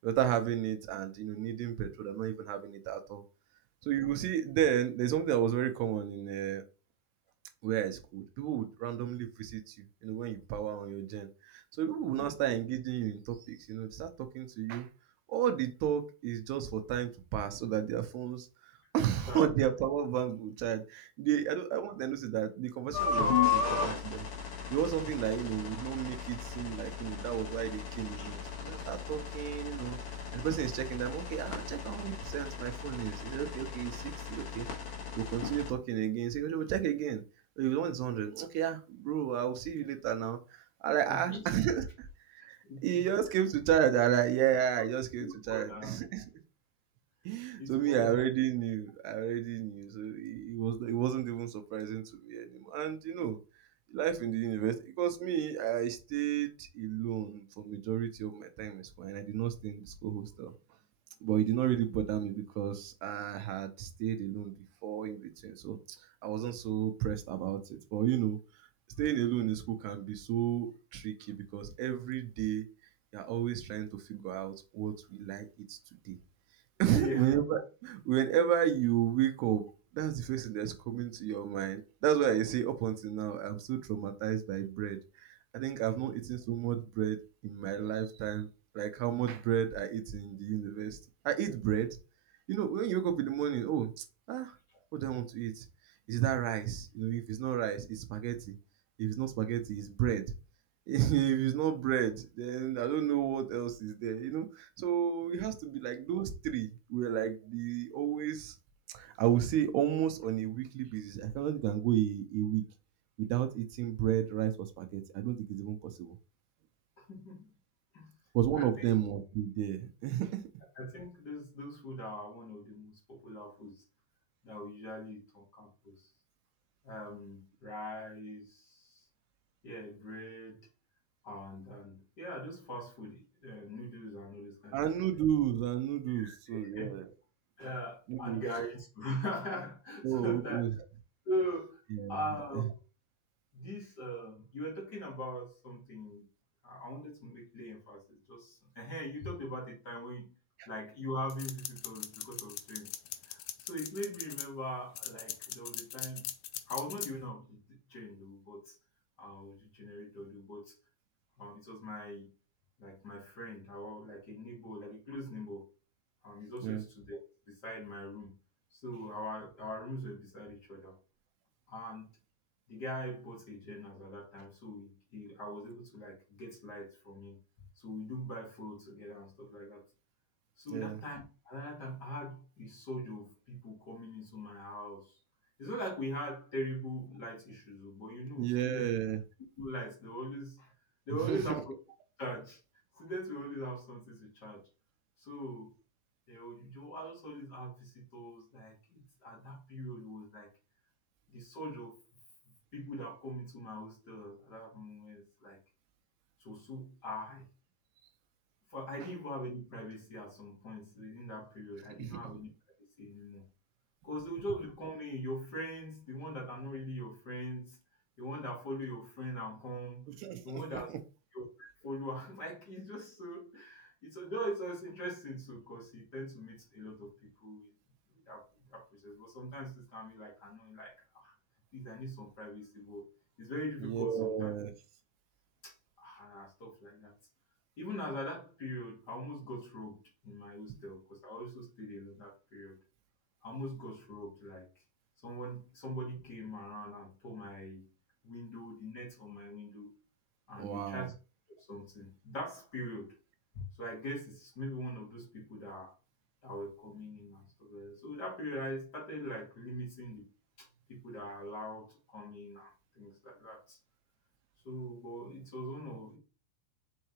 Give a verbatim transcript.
better having it and you know needing petrol than not even having it at all. So you will see then there's something that was very common in uh, where I schooled. People would randomly visit you, you know, when you power on your gen. So people will now start engaging you in topics, you know, start talking to you. All the talk is just for time to pass so that their phones or their power bank will charge. They I don't I want them to say that the conversation was not important to them. It was something that you know would not make it seem like you know that was why they came again. So they start talking, you know, and the person is checking them. Okay, ah, check how many percent my phone is. He said, okay, okay, it's sixty. Okay, we'll continue talking again. Say, okay, we'll check again. Oh, you want one hundred? Okay, ah, bro, I'll see you later now. I like ah, he just came to charge. I like yeah, I just came to charge. now. It's So me, I fun. already knew. I already knew. So it, it was it wasn't even surprising to me anymore. And you know, life in the university because me, I stayed alone for majority of my time in school, and I did not stay in the school hostel. But it did not really bother me because I had stayed alone before in between, so I wasn't so pressed about it. But you know, staying alone in school can be so tricky because every day you're always trying to figure out what we like it today. Yeah. whenever whenever you wake up, that's the first thing that's coming to your mind. That's why I say up until now I'm still traumatized by bread. I think I've not eaten so much bread in my lifetime like how much bread I eat in the university. I eat bread. You know, when you wake up in the morning, oh ah, what do I want to eat? Is that rice? You know, if it's not rice, it's spaghetti. If it's not spaghetti, it's bread. If it's not bread, then I don't know what else is there, you know. So it has to be like those three were like the always I would say almost on a weekly basis. I cannot even go a, a week without eating bread, rice, or spaghetti. I don't think it's even possible. Because one I of them think must be there. I think those those food are one of the most popular foods that we usually eat on campus. Um, rice, yeah, bread, and and yeah, just fast food, uh, noodles and all those kind of And stuff. noodles and noodles. So yeah. Yeah, and Noodles. Gary too. Oh, Sometimes. okay. So, uh, Yeah. this um, you were talking about something. I I wanted to make lay emphasis. Just you talked about a time when like you were having visitors because of trains. So it made me remember like there was a time I was not the owner of the chain though, but I was the generator though, but um, it was my like my friend, or like a neighbor, like a close neighbor. Um, he's also a Yeah. student beside my room. So our our rooms were beside each other, and the guy bought a Genas at that time, so he, he I was able to like get lights from him. So we do buy food together and stuff like that. So that Yeah. time, at that time, I had a surge of people coming into my house. It's not like we had terrible light issues, oh, but you know, students Yeah. with lights, they always they always have something to charge. Students will always have something to charge. So you know, you always always have visitors. Like it's at that period was like the surge of people that come into my hostel at that moment, like it was so high. For I didn't even have any privacy at some points within that period. I did not have any privacy anymore. Because they will just be coming, your friends, the one that are not really your friends, the one that follow your friend and come, the one that you follow. Like it's just so it's though it's always interesting too because you tend to meet a lot of people with, with that, with that process. But sometimes this can be like annoying, like ah, please I need some privacy, but it's very difficult sometimes Yes. ah, stuff like that. Even as at that period, I almost got robbed in my hostel because I also stayed alone that period. I almost got robbed. Like someone, somebody came around and tore my window, the net on my window, and they tried to Wow. do something. That's period. So I guess it's maybe one of those people that that were coming in and stuff like that. So that period, I started like limiting the people that are allowed to come in and things like that. So, but it was one of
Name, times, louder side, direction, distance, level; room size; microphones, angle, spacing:
voice 1, 0.0-3.2 3.8-6.6 7.6-9.8 10.0-14.9 15.3-18.5 18.9-24.3 24.7-30.0 30.3-34.7 35.1-37.2 37.6-40.4 40.8-42.1 42.3-46.2 47.3-53.4 53.9-60.5 61.2-64.5 64.8-66.0 66.2-68.4 69.0-72.7 73.1-75.8 76.1-76.2 76.8-79.7 79.9-85.0 85.3-88.5 88.7-91.0 91.3-92.0 92.5-94.6 94.9-95.7 96.1-98.6 99.0-100.3 100.9-108.6 108.9-112.6 113.2-116.1 118.3-120.4 134.7-137.1 138.1-138.4 140.0-140.7 141.9-142.3 142.5-142.6 150.6-150.7 166.6-166.8 180.7-181.0 188.4-189.2 191.3-191.4 212.0-212.2 220.1-221.0 233.8-234.7 240.7-240.8 250.6-251.1, right 11 dB, 80° right, 2.7 m, -32 dB
sound 1, 22.9-35.7, left 6 dB, 60° left, 2.6 m, -35 dB
voice 2, 41.1-41.4 42.6-43.0 45.2-46.0 47.6-48.2 50.6-50.7 76.9-77.3 117.0-117.5 117.9-118.1 118.6-118.9 120.7-123.8 124.4-126.0 126.8-129.0 129.6-130.7 131.2-134.8 136.1-137.0 137.6-140.6 141.3-141.8 142.1-142.8 143.5-146.2 146.6-150.3 150.7-152.9 153.3-156.3 156.7-158.7 159.2-160.8 161.4-162.3 162.8-165.6 166.2-167.2 167.5-168.3 168.7-171.0 171.7-172.1 172.7-177.4 177.8-179.8 180.6-185.1 185.6-188.9 189.6-190.7 191.1-191.8 192.2-192.6 192.9-194.6 195.2-195.7 196.3-200.5 201.3-202.0 202.7-205.6 206.4-207.5 208.7-212.5 213.0-213.5 214.0-217.8 218.2-220.1 220.4-220.9 221.3-227.1 227.4-227.7 228.3-231.3 231.7-233.1 233.4-234.5 235.6-237.1 237.8-240.0 240.2-242.8 243.4-244.7 245.2-247.9 248.2-249.9 250.5-251.1 251.7-253.1 253.5-255.9 256.4-260.3 260.6-263.8 264.6-266.2, equal, 35° left, 1.8 m, -42 dB
sound 2, 151.3-154.5 155.0-157.1, left 12 dB, 80° left, 2.3 m, -40 dB
5.7 x 5.5 x 3.0 m
omnidirectional pair, 4.8 m